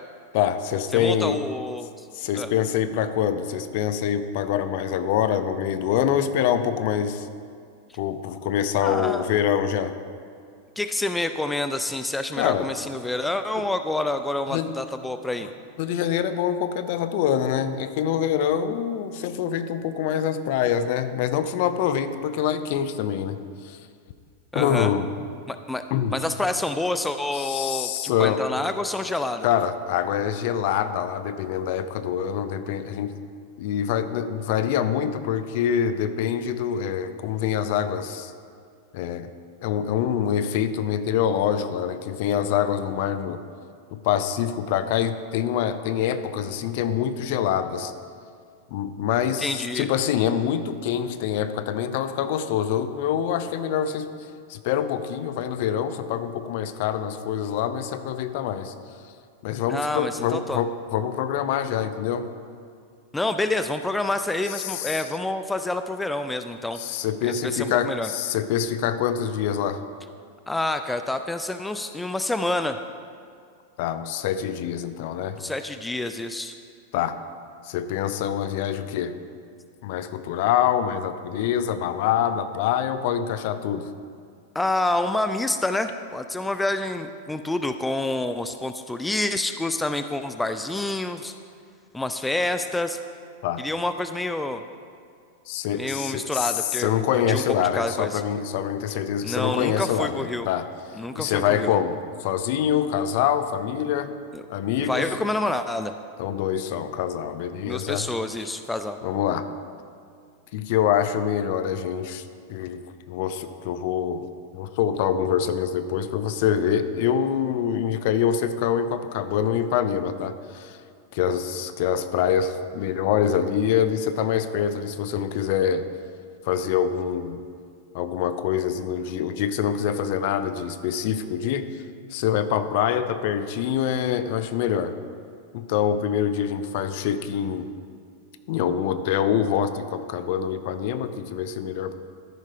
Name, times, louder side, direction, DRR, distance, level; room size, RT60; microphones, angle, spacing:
voice 1, 0.3-1.4 2.1-7.3 8.0-9.9 12.4-12.7 13.6-13.7 14.5-14.8 15.8-23.8 24.5-25.1 25.9-26.1 27.3-28.4 29.4-33.2 33.6-38.3 38.9-39.3 39.6-43.4 43.9-47.9 48.7-54.1 54.5-58.7 59.4-62.3 64.6-65.0 66.8-69.8 73.8-75.4 76.9-77.2 77.6-79.2 79.8-83.9 93.4-93.6 95.5-104.1 104.5-105.1 106.2-108.1 108.4-108.5 109.0-109.5 110.5-112.2 112.5-114.3 114.5-120.8 121.1-125.9 126.4-127.4 127.9-131.7 132.1-135.0 135.5-137.7 138.5-141.9, left 9 dB, 60° left, 11 dB, 0.6 m, -25 dB
voice 2, 0.9-2.1 2.4-2.5 8.8-9.3 10.8-15.5 24.5-24.9 25.5-25.8 26.1-29.5 49.4-49.9 59.7-60.6 63.1-66.8 67.2-68.1 70.5-72.8 75.4-76.5 84.5-91.3 91.9-93.0 93.6-94.6 95.7-97.4 97.8-98.2 99.2-100.5 101.0-101.8 104.3-104.4 104.9-105.9 107.7-109.0, left 2 dB, 5° left, 9 dB, 0.3 m, -28 dB
13.0 x 5.5 x 5.0 m, 2.3 s
supercardioid pair, 135°, 0 cm